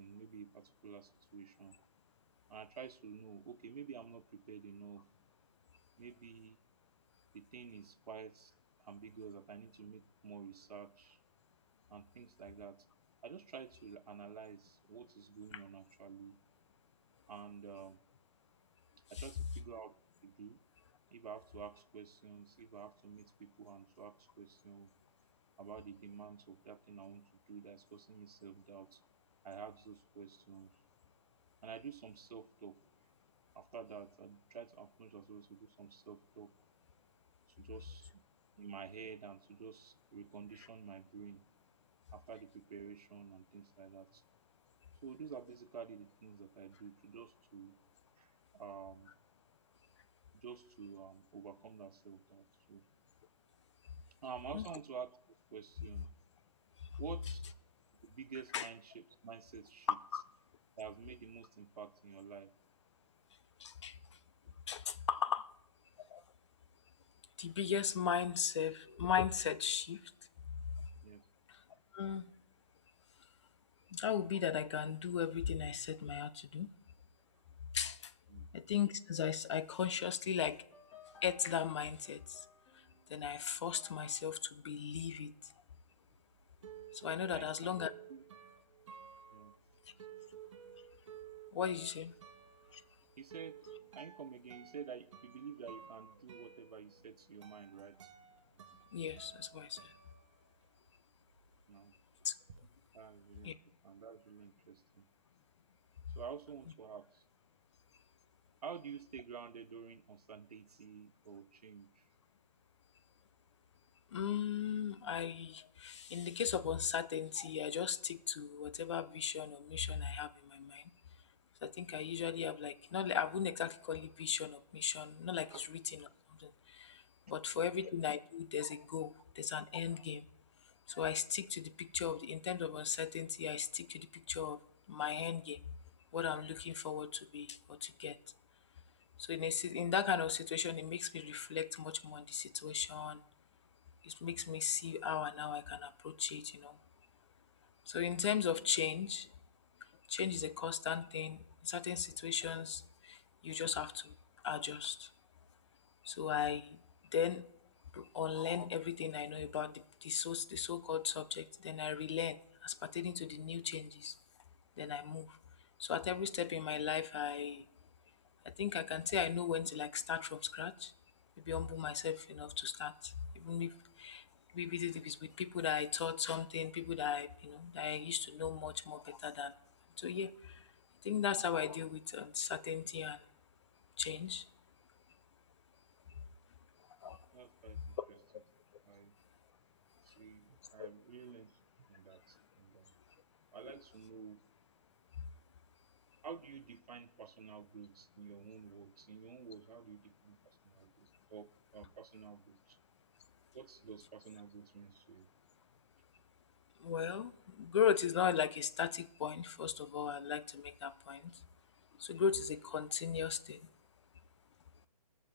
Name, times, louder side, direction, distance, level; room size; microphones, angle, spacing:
voice 1, 0.0-1.8 2.5-5.1 6.0-6.6 7.3-8.5 8.8-11.2 11.9-12.9 13.2-16.4 17.3-18.0 19.1-19.9 20.2-20.6 21.1-24.9 25.6-29.0 29.4-30.7 31.6-32.8 33.5-36.5 37.6-38.2 38.6-41.4 42.1-44.2 45.0-47.8 48.2-49.1 50.3-52.9 54.2-55.1 55.5-56.1 57.0-57.5 58.0-60.0 60.8-62.5 71.0-71.3 78.3-78.5 87.3-87.8 88.1-88.2 89.3-89.6 93.2-93.6 93.9-98.1 101.7-101.9 102.9-103.6 103.8-105.1 106.1-107.2 108.6-112.1 125.5-125.7 127.5-127.7 186.1-186.3 187.3-188.2 188.8-189.2 190.0-191.6 191.9-192.9 193.5-194.4 196.2-202.8 203.5-205.3, right 6 dB, 75° right, 0.7 m, -50 dB
voice 2, 63.6-64.0 64.7-65.5 66.1-66.2 67.4-70.1 71.5-71.6 71.9-72.3 73.9-76.7 77.7-78.1 78.5-80.6 81.2-82.4 83.1-85.3 86.9-87.9 91.5-92.1 92.7-92.8 98.9-99.9 102.2-102.3 103.4-103.5 114.1-120.8 121.6-126.1 126.4-127.0 127.3-130.2 130.9-134.6 134.9-135.6 136.1-138.2 139.2-143.2 144.0-146.8 147.9-149.3 150.1-154.1 154.4-155.1 156.0-156.8 157.1-157.5 157.9-164.2 164.8-165.4 165.8-167.6 168.4-170.9 171.5-174.2 174.5-179.5 180.0-180.6 181.0-183.3 184.0-184.5 187.0-187.2 190.8-190.9 206.8-211.4 212.0-213.7, left 8 dB, 45° left, 0.6 m, -37 dB
sound 1, 80.5-85.8, left 5 dB, 25° left, 1.6 m, -62 dB
sound 2, 86.1-100.9 101.1-102.6, right 8 dB, 50° right, 1.1 m, -55 dB
19.5 x 6.7 x 4.4 m
hypercardioid pair, 145°, 20 cm